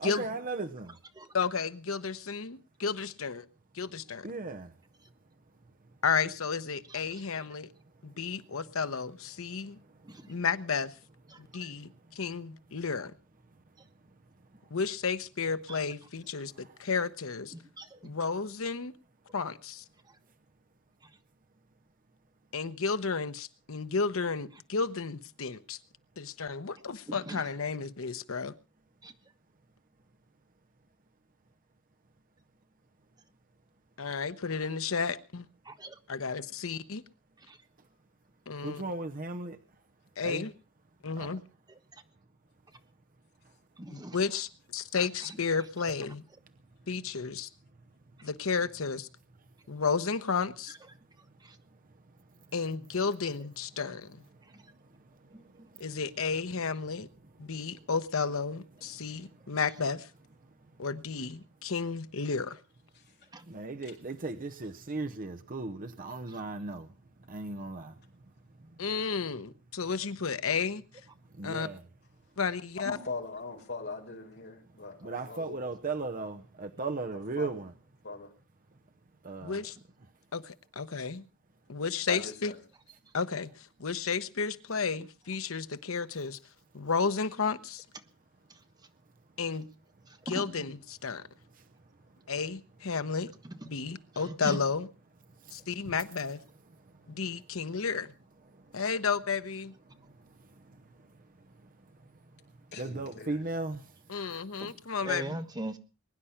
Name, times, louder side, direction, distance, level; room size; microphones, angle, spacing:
voice 1, 0.0-1.0 4.2-4.7 9.6-10.4 11.3-12.2 14.5-14.7 16.5-16.8 38.6-39.6 40.2-40.5 41.2-41.4 52.3-52.5 54.3-55.8 57.4-57.8 59.0-59.6 60.4-60.5 63.4-67.0 67.3-68.2 68.6-68.8 71.3-71.8 75.0-77.7 79.2-79.6 91.6-91.7 92.1-92.3 95.3-95.9 96.8-97.2 98.5-98.8 99.9-104.0, right 3 dB, 40° right, 0.8 m, -39 dB
voice 2, 1.3-3.4 3.7-4.3 6.0-7.7 8.0-9.8 10.3-10.9 11.4-13.1 14.7-17.5 18.0-18.9 19.3-19.8 22.5-25.8 26.2-28.5 34.0-35.5 36.1-37.0 38.5-38.9 40.2-40.5 41.0-41.4 43.9-46.2 46.9-47.5 48.2-49.1 49.7-50.7 52.5-54.2 55.8-57.1 57.4-60.1 60.8-62.6 68.8-70.8 71.4-71.7 72.4-72.9 79.4-79.8 80.3-81.2 81.7-82.5 83.1-86.4 86.7-87.8 89.4-89.7 90.3-91.2 92.3-93.3 93.6-94.9 95.5-96.4 97.1-98.1 98.7-99.7 104.1-105.4, left 5 dB, 90° left, 0.9 m, -32 dB
voice 3, 17.5-18.1 27.1-27.4 29.0-29.1 35.7-35.9 37.5-37.6 43.8-44.1 63.3-63.4 90.3-90.5 94.4-94.6 104.6-104.7 105.0-105.8, right 1 dB, 20° right, 1.3 m, -38 dB
voice 4, 72.8-75.6 77.4-77.5 78.0-78.3 82.1-82.6 102.7-103.4, left 3 dB, 55° left, 4.6 m, -40 dB
21.5 x 10.0 x 5.8 m
head